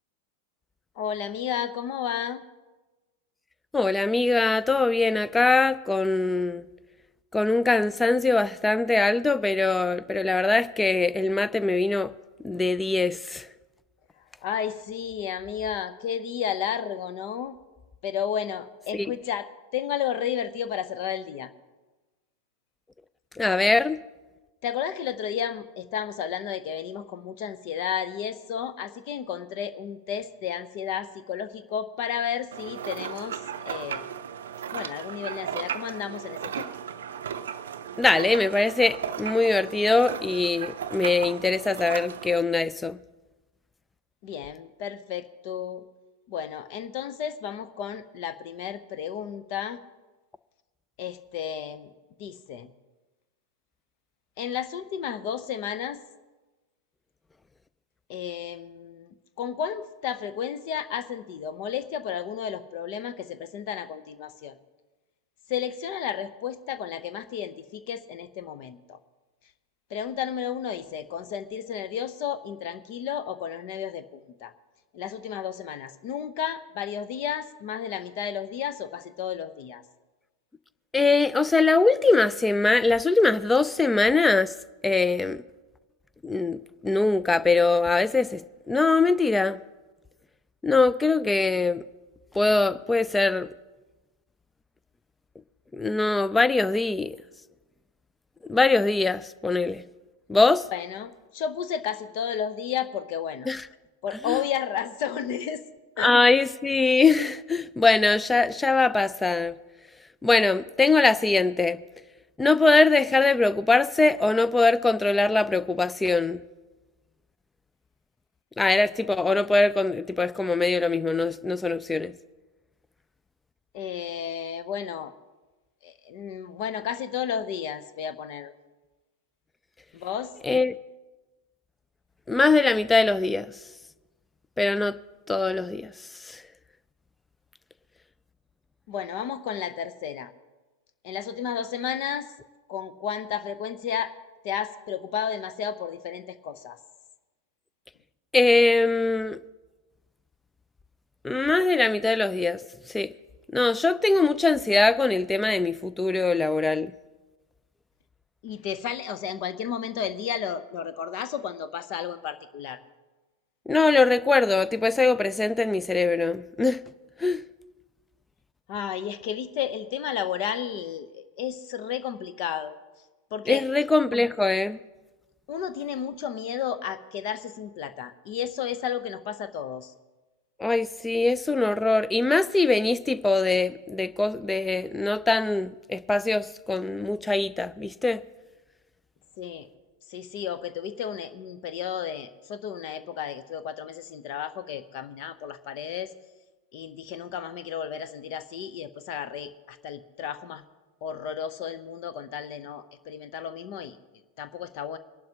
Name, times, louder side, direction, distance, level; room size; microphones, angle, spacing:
voice 1, 1.0-2.4 14.4-17.5 18.0-19.5 19.7-21.5 24.6-33.4 33.7-34.1 34.7-36.8 44.2-45.8 46.3-49.8 51.0-51.9 52.2-52.7 54.4-56.0 58.1-64.6 65.5-69.0 69.9-74.5 74.9-79.8 100.7-103.5 104.0-105.6 106.0-106.1 123.7-125.1 125.8-128.5 129.9-130.3 138.9-140.3 141.0-142.3 142.7-144.1 144.4-146.8 158.4-162.8 168.7-172.8 173.3-173.6 175.5-179.9 189.4-189.7 190.1-196.1 196.7-200.6 201.0-204.0 204.4-205.0, left 9 dB, 45° left, 0.8 m, -32 dB
voice 2, 3.7-6.6 7.3-12.1 12.4-13.5 18.9-19.1 23.4-24.0 38.0-43.0 80.9-84.5 84.8-85.4 86.2-88.4 88.7-89.6 90.6-91.8 92.3-93.5 95.7-97.2 98.4-99.8 100.3-100.6 103.5-103.6 104.3-104.4 106.0-109.6 110.2-111.8 112.4-116.4 118.6-122.1 130.4-130.7 132.3-133.5 134.6-135.0 135.3-135.9 136.3-136.4 148.3-149.4 151.2-153.1 153.5-156.9 163.7-166.8 167.2-167.4 173.5-174.8 180.6-188.2, left 3 dB, 10° left, 0.4 m, -22 dB
sound 1, 32.5-42.4, right 8 dB, 65° right, 0.5 m, -35 dB
23.0 x 11.5 x 2.9 m
figure-of-eight pair, 90°, 0 cm